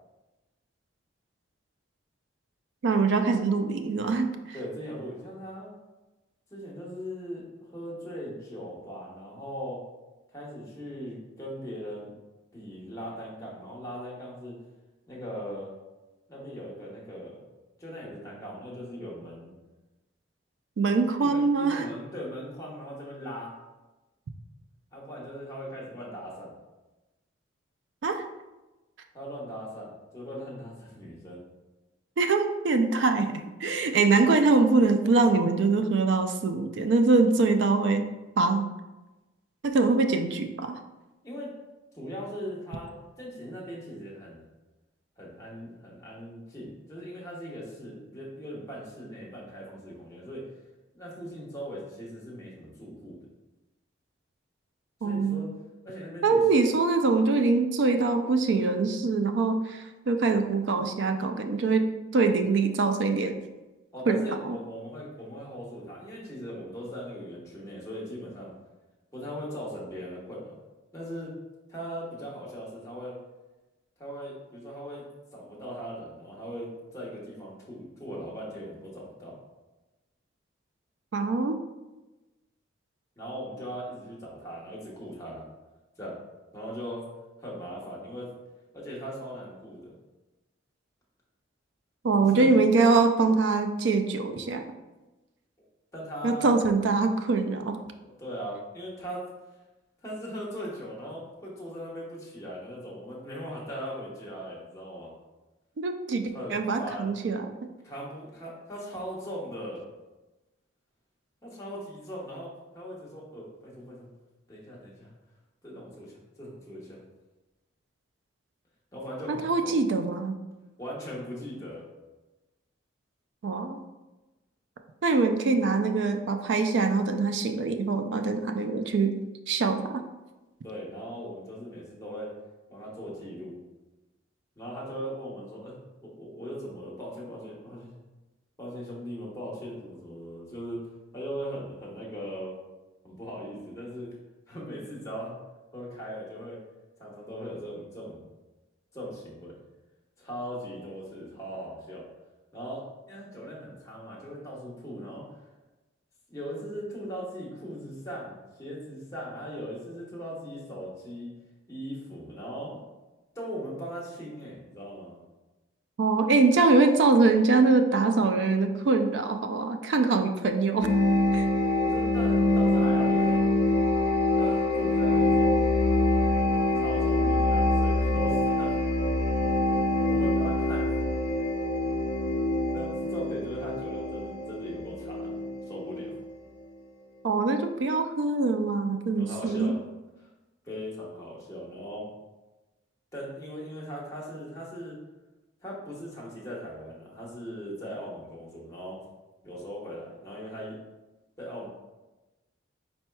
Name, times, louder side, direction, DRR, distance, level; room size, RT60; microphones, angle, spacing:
voice 1, 2.8-4.3 20.8-21.9 28.0-28.2 32.2-33.3 33.6-38.1 38.4-38.7 39.6-40.8 55.0-55.5 56.2-61.9 62.1-63.4 64.1-64.2 64.4-64.6 81.1-81.6 92.0-94.6 96.2-97.8 105.8-107.4 119.3-120.4 123.4-123.8 125.0-129.1 129.5-129.8 166.0-170.9 171.3-171.5 187.2-189.7, right 3 dB, 70° right, 7 dB, 0.4 m, -23 dB
voice 2, 4.5-5.7 6.5-9.8 10.3-12.1 12.5-14.6 15.1-15.7 16.3-17.4 17.8-19.5 21.2-23.5 24.9-26.5 29.1-31.4 41.2-41.5 41.9-44.4 45.2-50.5 50.9-53.3 55.0-55.5 55.8-56.5 63.9-68.5 69.1-70.6 70.9-71.3 71.7-73.1 74.0-75.0 75.3-79.4 83.2-85.4 86.0-86.2 86.5-87.0 87.4-88.3 88.7-89.9 92.2-92.5 95.9-96.5 98.2-99.2 100.0-105.1 106.3-107.1 107.8-109.8 111.4-114.1 114.5-115.1 115.6-117.0 118.9-119.8 120.8-121.8 130.6-132.3 132.7-133.6 134.6-135.8 136.0-137.9 138.6-140.8 141.1-142.6 143.0-144.1 144.5-145.3 145.7-146.6 147.0-148.3 148.9-149.6 150.2-152.0 152.5-155.3 156.3-161.3 161.7-162.8 163.3-165.2 171.8-173.4 174.3-175.8 176.8-178.7 179.8-180.8 182.7-186.1 189.1-189.8 190.2-190.3 190.6-192.1 193.1-195.0 195.6-199.0 199.4-200.8 201.4-201.7, equal, 15° left, -5 dB, 1.0 m, -39 dB
sound 1, 170.8-186.3, left 2 dB, 60° left, 0.7 m, -25 dB
4.3 x 4.2 x 2.2 m, 1.1 s
head